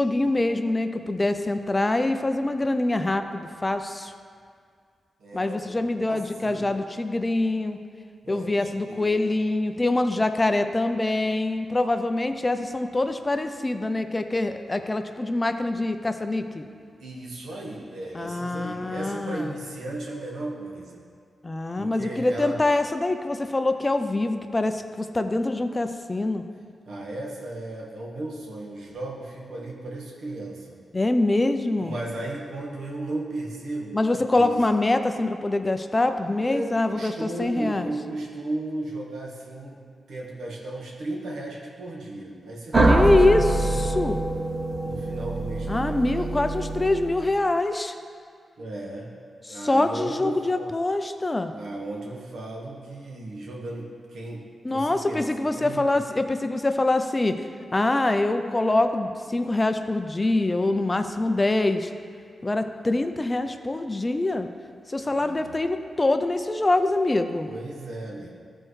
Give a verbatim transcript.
joguinho mesmo, né? Que eu pudesse entrar e fazer uma graninha rápido, fácil. Mas você já me deu a dica já do tigrinho, eu vi essa do coelhinho, tem uma do jacaré também. Provavelmente essas são todas parecidas, né? Que é, que é aquela tipo de máquina de caça-níquel. Isso aí, é. Ah. Essa para iniciante é a melhor coisa. Ah, mas eu queria tentar essa daí que você falou que é ao vivo, que parece que você está dentro de um cassino. Ah, essa é, é o meu sonho. Eu jogo, fico ali, pareço criança. É mesmo? Mas aí quando eu não percebo... Mas você coloca uma meta assim para poder gastar por mês? Ah, vou gastar cem reais. Eu costumo jogar assim, tento gastar uns trinta reais por dia. Aí você que isso? No final do mês. Ah, mil, quase uns três mil reais. É. Só de jogo de aposta. Ah, onde eu falo que jogando quem... Nossa, eu pensei que você ia falar, eu pensei que você ia falar assim, ah, eu coloco cinco reais por dia, ou no máximo dez. Agora, trinta reais por dia. Seu salário deve estar indo todo nesses jogos, amigo. Pois é.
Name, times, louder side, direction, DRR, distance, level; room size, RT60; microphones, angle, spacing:
voice 1, 0.0-4.1 5.3-7.8 8.3-16.7 18.1-19.5 21.4-26.4 30.9-31.9 33.9-37.9 42.9-44.2 45.7-47.9 49.5-51.5 54.6-61.9 62.4-64.5 64.9-67.5, left 2 dB, 25° left, 8 dB, 0.4 m, -24 dB
voice 2, 5.2-6.8 8.2-9.4 17.0-21.0 21.7-22.6 26.9-30.8 31.8-34.7 36.5-39.8 40.1-43.9 44.8-46.3 48.6-49.1 49.5-50.7 51.5-56.0 65.0-65.6 67.4-68.3, right 2 dB, 90° right, -3 dB, 1.3 m, -35 dB
sound 1, 42.7-47.4, right 2 dB, 30° right, 0.7 m, -24 dB
12.5 x 4.4 x 3.2 m, 2.1 s
cardioid pair, 85°, 0 cm